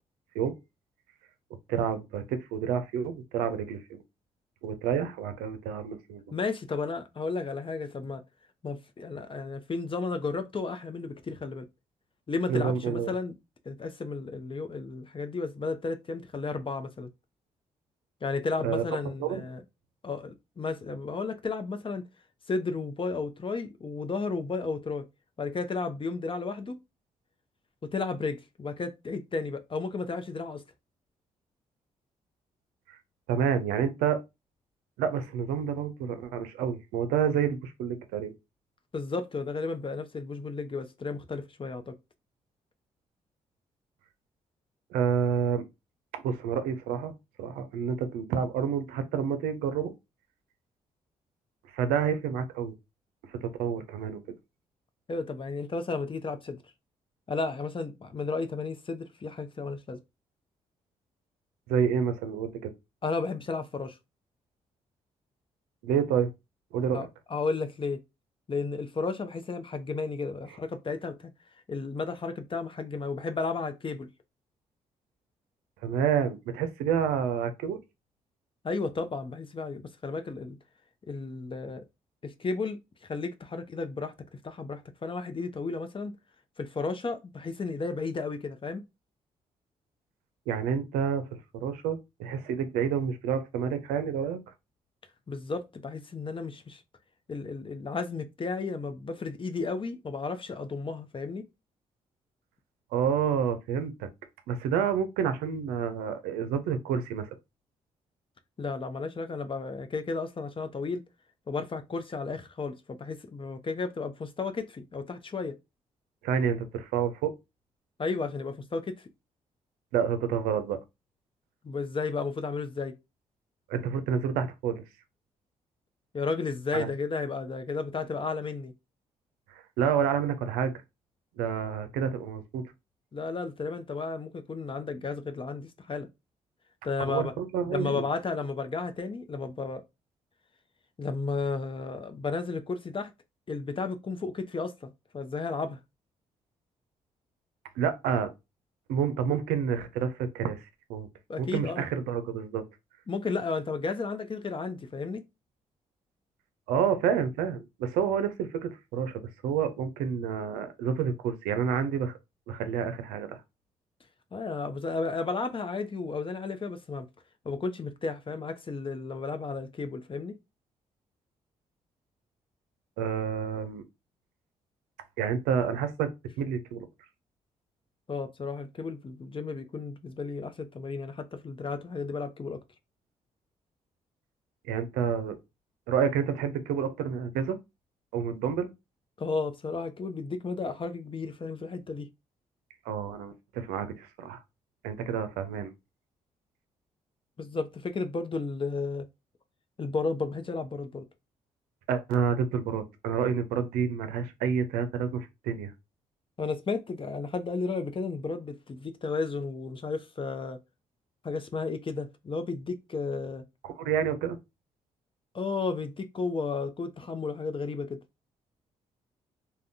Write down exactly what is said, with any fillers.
في يوم، وبتلعب كتف ودراع في يوم، وبتلعب رجل في يوم، وبتريح وبعد كده بتلعب نص النظام. ماشي. طب انا هقول لك على حاجه. طب ما ما في انا أنا في نظام انا جربته احلى منه بكتير، خلي بالك. ليه ما نظام تلعبش زي مثلا تقسم ال- اليوم الحاجات دي، بس بدل تلات ايام تخليها اربعه مثلا. يعني تلعب آه، فقط مثلا طبعا. اه آه، مس... بقول لك تلعب مثلا صدر وباي او تراي وظهر وباي او تراي، بعد كده تلعب بيوم دراع لوحده، وتلعب رجل، وبعد كده تعيد تاني بقى، او ممكن ما تلعبش دراع اصلا. تمام يعني انت، لا بس النظام ده برضه لا لا، مش قوي، ما هو ده زي البوش بول ليج تقريبا. بالظبط، ده غالبا بقى نفس البوش بول ليج، بس طريقه مختلفه شويه اعتقد. آه. بص انا رايي بصراحه بصراحه ان انت بتلعب ارنولد حتى لما تيجي تجربه، فده هيفرق معاك قوي في التطور كمان وكده. ايوه. طب يعني انت مثلا لما تيجي تلعب صدر، انا مثلا من رايي تمارين الصدر في حاجات كتير مالهاش لازمه. زي ايه مثلا قلت كده؟ انا ما بحبش العب فراشه. ليه طيب؟ قولي أ- رايك. اقول لك ليه. لان الفراشه بحس انها محجماني كده، الحركه بتاعتها بتاع... المدى الحركي بتاعها محجم أوي، وبحب العبها على الكيبل. تمام، بتحس بيها على الكيبورد. ايوه طبعا بحس بيها، بس خلي بالك ال... ال... ال... الكيبل بيخليك تحرك ايدك براحتك، تفتحها براحتك. فانا واحد ايدي طويله مثلا، في الفراشه بحس ان ايديا بعيده قوي كده، فاهم؟ يعني انت في الفراشه تحس ايدك بعيده ومش بتعرف تمارك حاجه، ده رايك؟ بالظبط، بحس ان انا مش مش ال... ال... العزم بتاعي لما بفرد ايدي قوي ما بعرفش اضمها، فاهمني؟ اه فهمتك، بس ده ممكن عشان آه، ظبط الكرسي مثلا. لا لا، مالهاش علاقه. انا ب- كده كده اصلا عشان انا طويل، فبرفع الكرسي على الاخر خالص، فبحس كده كده بتبقى في مستوى كتفي او تحت شويه. ثانيه، انت بترفعه فوق؟ ايوه عشان يبقى في مستوى كتفي. لا ده ده غلط بقى. ازاي بقى؟ المفروض اعمله ازاي؟ انت المفروض تنزله تحت خالص. يا راجل ازاي؟ ده كده هيبقى، ده كده بتاعتي تبقى اعلى مني. لا ولا اعلى منك ولا حاجه، ده كده تبقى مظبوط. لا لا، تقريبا انت بقى ممكن يكون عندك جهاز غير اللي عندي، استحالة. ده لما هو ب... الفكره لما هي ببعتها لما برجعها تاني، لما ب... لما بنزل الكرسي تحت، البتاع بتكون فوق كتفي اصلا، فازاي هلعبها؟ لا، مم... طب ممكن اختلاف في الكراسي، ممكن ممكن اكيد مش اه. اخر درجه بالظبط. ممكن. لا انت الجهاز اللي عندك اكيد غير عندي، فاهمني؟ اه فاهم فاهم، بس هو هو نفس الفكره في الفراشه، بس هو ممكن آه، ظبط الكرسي، يعني انا عندي بخ... بخليها اخر حاجه تحت. اه انا بز- أنا بلعبها عادي واوزاني عالية فيها، بس ما ما بكونش مرتاح، فاهم؟ عكس ال- لما بلعبها على الكيبل، فاهمني؟ آم، يعني انت، انا حاسسك بتميل للكيبورد اكتر. اه بصراحة الكيبل في الجيم بيكون بالنسبة لي احسن تمارين، يعني حتى في الدراعات والحاجات دي بلعب كيبل اكتر. يعني انت رايك انت بتحب الكيبورد اكتر من الاجهزه او من الدمبل؟ اه بصراحة الكيبل بيديك مدى حركة كبير، فاهم؟ في الحتة دي. اه انا متفق معاك دي الصراحه، انت كده فاهمان. بالظبط. فكرة برضو ال- البارات، برضه بحبش ألعب بارات برضو. انا ضد البارات، انا رايي ان البارات دي ملهاش اي تلاتة لازمه في الدنيا. أنا سمعت أنا حد قال لي رأي قبل كده إن البارات بتديك توازن، ومش عارف آه، حاجة اسمها إيه كده، اللي هو بيديك آه كور يعني وكده. آه، بيديك قوة قوة تحمل وحاجات غريبة كده.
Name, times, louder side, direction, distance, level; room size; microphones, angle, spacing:
voice 1, 1.7-4.0 4.6-6.2 12.5-13.1 18.6-18.8 19.2-19.4 33.3-34.2 35.0-38.3 44.9-45.6 46.1-47.1 47.4-49.9 51.7-52.7 53.2-54.2 61.7-62.7 65.8-66.3 66.7-67.1 75.8-77.8 90.5-94.4 102.9-104.1 104.5-107.3 116.2-117.3 119.9-120.8 123.7-124.8 126.7-126.9 129.5-130.7 131.4-132.6 137.1-138.0 147.8-148.3 148.9-151.1 151.4-152.6 156.7-159.1 159.4-162.1 162.5-163.4 173.0-173.8 175.2-176.1 176.4-176.9 184.7-185.4 185.9-187.6 188.1-188.7 192.9-194.4 194.8-195.7 201.9-205.7 213.6-214.4, right 7 dB, 85° right, 0.5 m, -29 dB
voice 2, 6.3-8.2 8.6-11.7 12.3-13.4 13.7-17.1 18.2-19.6 20.0-22.0 22.5-25.1 25.4-26.8 27.8-30.6 38.9-41.9 55.1-56.6 57.3-60.0 63.0-64.0 66.9-68.0 68.5-71.3 71.7-74.1 78.6-80.6 81.1-81.8 82.2-82.8 83.1-84.1 84.4-86.1 86.6-88.8 95.3-96.8 97.3-101.4 108.6-111.0 111.5-115.5 118.0-118.9 121.6-122.9 126.1-128.7 133.1-136.1 136.8-137.3 137.7-139.8 141.0-143.1 143.5-145.8 151.3-151.8 153.1-155.2 164.3-167.1 167.4-170.3 178.1-182.6 189.2-192.1 197.4-199.1 199.8-201.0 206.4-210.6 211.2-213.4 215.3-218.0, left 4 dB, 35° left, 0.6 m, -33 dB
3.4 x 2.2 x 2.6 m
supercardioid pair, 50°, 15 cm